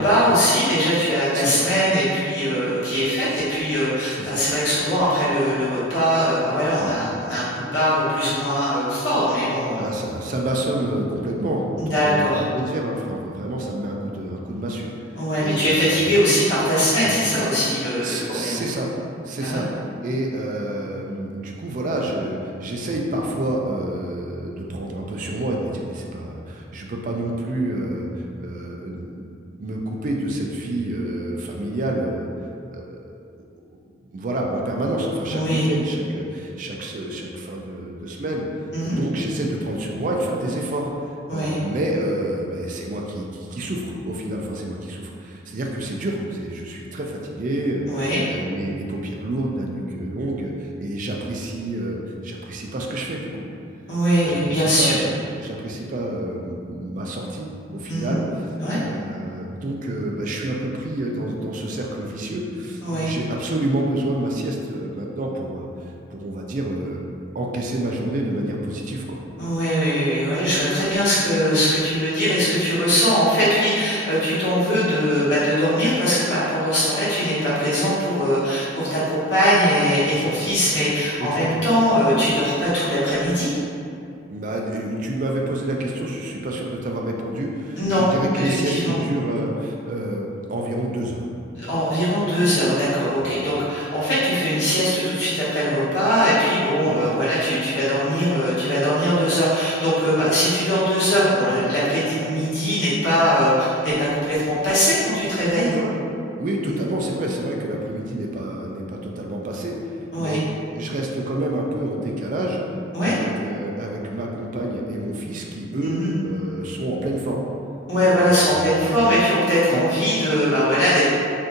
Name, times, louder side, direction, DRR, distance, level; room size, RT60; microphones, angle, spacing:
voice 1, 0.0-9.8 11.8-12.4 15.1-18.6 19.4-19.6 35.3-35.7 38.7-39.0 41.3-41.6 47.9-48.2 53.9-55.0 57.9-58.2 58.6-58.8 62.8-63.1 69.4-83.5 87.8-88.0 88.3-89.0 91.5-105.7 106.6-106.8 110.1-110.4 112.9-113.2 115.8-116.1 117.9-121.1, equal, 65° left, -10 dB, 1.2 m, -21 dB
voice 2, 1.3-1.7 3.3-3.4 4.0-4.4 6.8-6.9 9.8-16.0 17.0-17.2 18.0-18.9 19.2-29.2 29.5-32.3 32.7-33.1 34.1-38.5 38.8-53.4 54.3-55.1 55.4-65.7 66.1-69.2 80.1-80.3 81.2-81.7 84.3-91.3 93.2-93.4 96.8-97.0 105.5-106.0 106.4-110.4 110.7-112.6 113.0-115.9 116.2-117.5 117.9-118.9 119.7-119.8, right 1 dB, 45° right, 0 dB, 0.4 m, -28 dB
2.7 x 2.5 x 3.6 m, 2.5 s
head